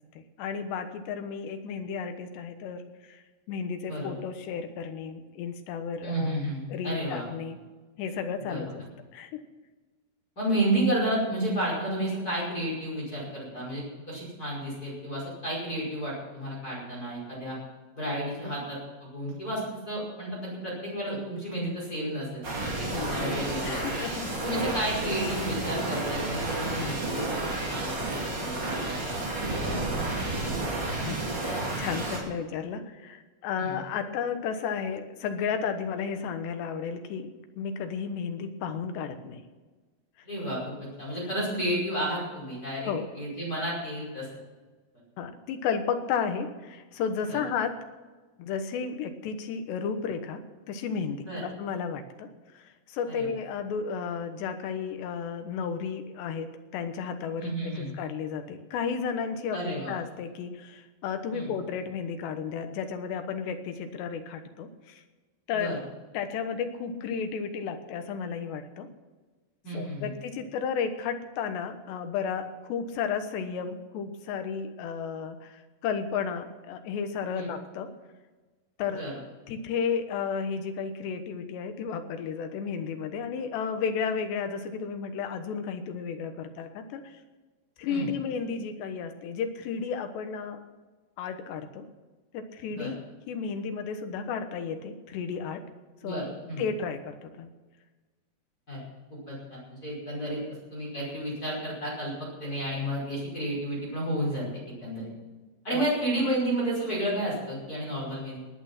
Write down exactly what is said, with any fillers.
असते आणि बाकी तर मी एक मेहंदी आर्टिस्ट आहे, तर मेहंदीचे बरोबर. फोटोज शेअर करणे, Instaवर हं, अ, हं, हं. रील अरे वाह! टाकणे, हे सगळं चालूच बरोबर. असतं. मग मेहंदी करताना म्हणजे बाळका तुम्ही असं काय क्रिएटिव्ह विचार करता? म्हणजे कशी छान दिसेल किंवा असं काय क्रिएटिव्ह वाटतं तुम्हाला काढताना एखाद्या ब्राईडच्या हातात बघून किंवा असं तिचं म्हणतात ना, की प्रत्येक वेळेला तुमची मेहंदी तर सेम नसेल. प्रत्येक ठिकाणी वेगवेगळी असते. मग तुम्ही असे काय क्रिएटिव्ह विचार करता, की तुमची मेहंदी खूप छान दिसेल? छान प्रश्न विचारला. अ, हं. आता कसं आहे, सगळ्यात आधी मला हे सांगायला आवडेल, की मी कधीही मेहंदी पाहून काढत नाही. अरे वाह! खूपच छान. म्हणजे खरंच क्रिएटिव्ह आहात तुम्ही हो. डायरेक्ट ये जे मनात येईल तसं. बरं. हां, ती कल्पकता आहे. सो जसा बरं. हात, जशी व्यक्तीची रूपरेखा, तशी मेहंदी बरं. असं मला वाटतं. सो ते अरे वाह! अ, दू अ, ज्या काही अ, नवरी आहेत त्यांच्या हं, हातावरही हं, तशीच हं. काढली जाते. काही जणांची अरे अपेक्षा वाह! असते, की अ, तुम्ही हं. पोर्ट्रेट मेहंदी काढून द्या, ज्याच्यामध्ये आपण व्यक्तिचित्र रेखाटतो. तर बरं. त्याच्यामध्ये खूप क्रिएटिव्हिटी लागते असं मलाही वाटतं. हं, सो हं, हं. व्यक्तिचित्र रेखाटताना अ, बरा खूप सारा संयम, खूप सारी अ, कल्पना अ, हे सारं हं. लागतं. तर बरं. तिथे अ, ही जी काही क्रिएटिव्हिटी आहे ती वापरली जाते मेहंदीमध्ये आणि अ, वेगळ्या-वेगळ्या जसं की तुम्ही म्हटलं अजून काही तुम्ही वेगळं करता का? तर थ्री हं. डी मेहंदी जी काही असते, जे थ्री डी आपण अ, आर्ट काढतो, त्या थ्री डी बरं. ही मेहंदीमध्ये सुद्धा काढता येते, थ्री डी आर्ट. सो बरं. हं. ते ट्राय करतात आम्ही. अरे वाह! खूपच छान. म्हणजे एकंदरीत असं तुम्ही काहीतरी विचार करता कल्पकतेने आणि मग ती अशी क्रिएटिव्हिटी पण होऊन जाते एकंदरीत. आणि मग हो. थ्री डी मेहंदीमध्ये असं वेगळं काय असतं, की आणि नॉर्मल मेहंदी?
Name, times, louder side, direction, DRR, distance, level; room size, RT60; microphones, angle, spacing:
voice 1, 0.2-6.4 6.7-7.6 8.0-8.8 9.1-9.4 18.4-18.6 22.9-23.3 23.6-24.3 30.9-37.3 37.6-39.4 42.9-43.1 45.2-47.8 48.4-50.4 50.7-57.5 57.8-65.0 65.5-65.8 66.1-68.9 69.7-77.9 78.8-79.0 79.5-87.2 87.8-90.6 91.2-91.9 92.3-93.0 93.3-95.6 96.0-96.3 96.6-97.5 105.7-105.9, left 6 dB, 85° left, 7 dB, 3.4 m, -33 dB
voice 2, 6.0-7.3 8.5-8.6 10.4-17.6 17.9-23.8 24.4-27.3 27.7-29.3 29.6-29.9 30.3-30.7 33.5-33.8 40.2-44.3 47.3-47.4 51.3-51.4 53.1-53.3 57.4-57.9 59.5-59.9 61.3-61.5 65.5-65.8 69.6-70.1 77.4-77.5 79.0-79.2 87.9-88.1 92.8-92.9 96.0-96.6 98.7-98.8 99.3-100.4 100.7-102.1 102.4-104.5 104.8-105.1 105.6-108.4, right 1 dB, 20° left, -5 dB, 5.7 m, -31 dB
sound 1, 22.4-32.2, right 2 dB, 30° right, 3.2 m, -31 dB
20.0 x 8.8 x 6.0 m, 1.3 s
omnidirectional pair, 4.8 m